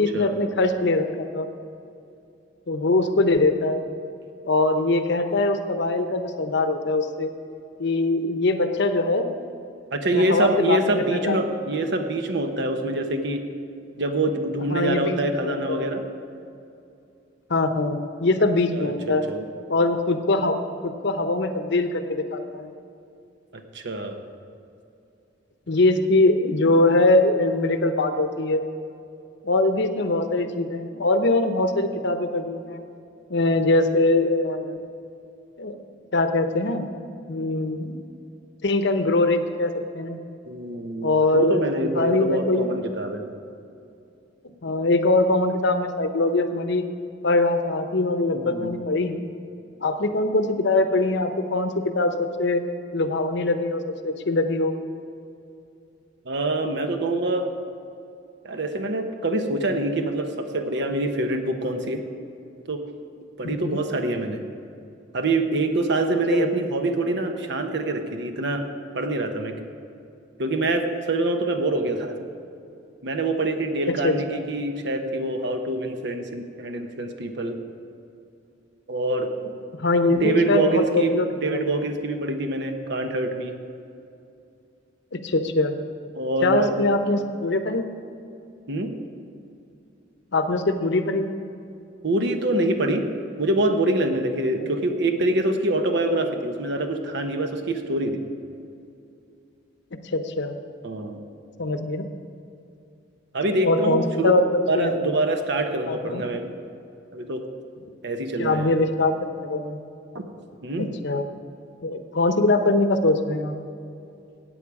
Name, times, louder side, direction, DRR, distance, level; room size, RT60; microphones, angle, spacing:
voice 1, 0.0-1.5 2.7-3.8 4.4-7.3 7.8-9.3 10.1-10.8 11.1-11.6 14.7-15.9 17.5-19.3 19.7-22.7 25.7-28.6 29.4-32.8 33.3-34.8 35.6-35.8 36.1-36.9 37.3-38.0 38.6-40.2 41.0-42.8 44.6-46.8 47.2-49.2 49.8-52.6 52.9-54.7 63.4-63.8 66.3-66.5 73.9-74.4 79.8-81.7 85.1-85.8 86.4-87.9 90.3-91.3 94.6-94.7 100.0-100.6 101.6-102.1 103.6-104.9 105.9-106.2 108.4-109.8 110.8-111.2 111.8-113.6, left 2 dB, 65° left, 8 dB, 0.9 m, -22 dB
voice 2, 9.9-13.4 14.0-16.0 18.7-19.4 23.7-24.2 40.5-43.2 48.3-48.8 56.3-57.5 58.4-62.0 62.7-62.8 63.4-64.4 65.1-68.7 68.9-69.5 70.4-72.1 73.0-77.6 78.9-79.3 80.2-81.1 81.4-83.5 86.1-86.7 88.7-88.9 92.0-93.0 93.4-98.2 100.8-101.2 103.3-104.3 104.7-106.5 107.1-107.4 108.0-108.8 110.1-110.2 110.6-110.9, right 2 dB, 65° right, 5 dB, 1.0 m, -25 dB
15.0 x 9.0 x 4.9 m, 2.6 s
head